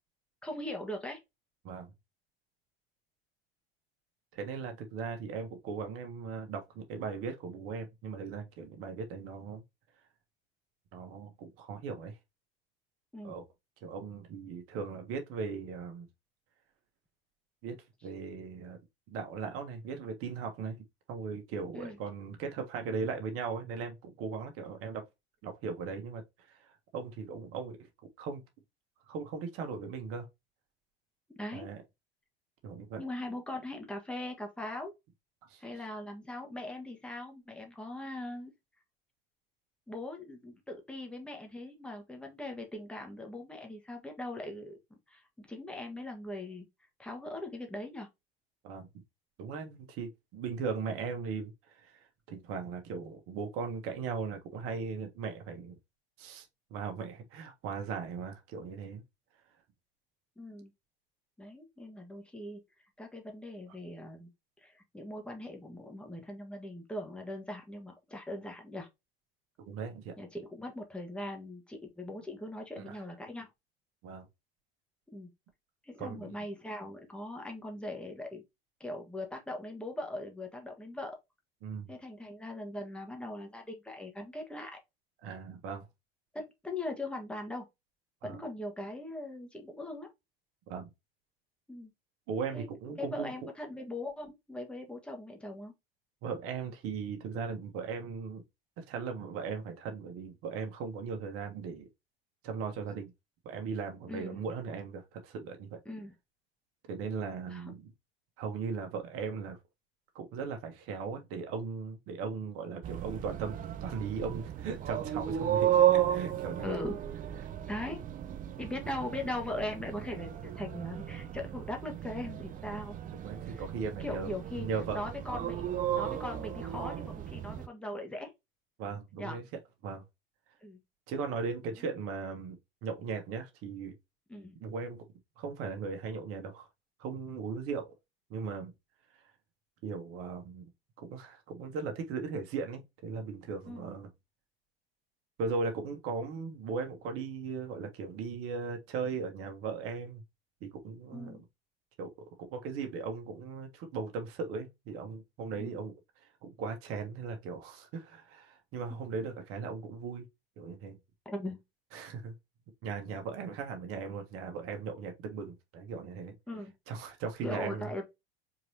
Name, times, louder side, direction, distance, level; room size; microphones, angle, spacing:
voice 1, 0.4-1.2 13.1-13.4 21.7-22.0 31.3-31.7 33.0-34.9 35.6-38.5 39.9-44.8 45.1-46.7 47.0-48.1 60.4-60.7 61.4-62.6 63.0-64.3 64.6-68.9 70.2-73.5 75.1-75.3 75.8-78.4 78.8-81.2 81.9-84.8 86.3-87.6 88.2-90.1 91.7-91.9 92.5-92.7 93.0-95.7 104.1-104.4 105.8-106.1 107.5-107.7 116.6-116.9 117.7-118.0 118.6-122.9 123.4-123.6 124.0-128.3 129.2-129.4 130.6-130.8 134.3-134.6 143.7-143.9 151.1-151.4 155.6-155.7 161.2-161.6 166.5-166.7 167.4-168.0, left 1 dB, 5° left, 1.5 m, -40 dB
voice 2, 4.3-9.6 10.9-12.2 13.2-13.4 13.8-16.1 17.6-17.7 18.0-18.8 19.1-20.8 21.1-25.0 25.4-26.2 26.5-27.8 28.2-28.4 29.1-30.3 31.5-31.8 32.6-33.0 35.5-35.6 48.6-48.9 49.4-55.8 56.2-59.0 69.7-70.1 72.8-73.0 74.0-74.3 76.0-76.3 81.6-81.9 85.2-85.9 88.2-88.4 90.7-90.9 92.3-93.3 96.2-98.4 98.8-101.9 102.4-103.1 103.4-105.8 106.9-107.9 108.4-109.6 110.1-116.8 117.4-117.5 123.2-125.0 128.8-129.4 129.8-130.0 131.1-133.9 134.6-135.1 135.4-136.7 137.0-137.9 138.3-138.7 139.8-140.7 141.0-144.1 145.4-150.2 150.6-151.4 152.0-152.1 152.4-155.9 156.2-160.2 160.6-161.0 161.9-162.3 162.8-166.3 166.9-167.9, right 5 dB, 45° right, 1.5 m, -38 dB
sound 1, 112.8-127.7, right 11 dB, 25° right, 0.6 m, -34 dB
4.7 x 3.9 x 2.8 m
figure-of-eight pair, 70°, 31 cm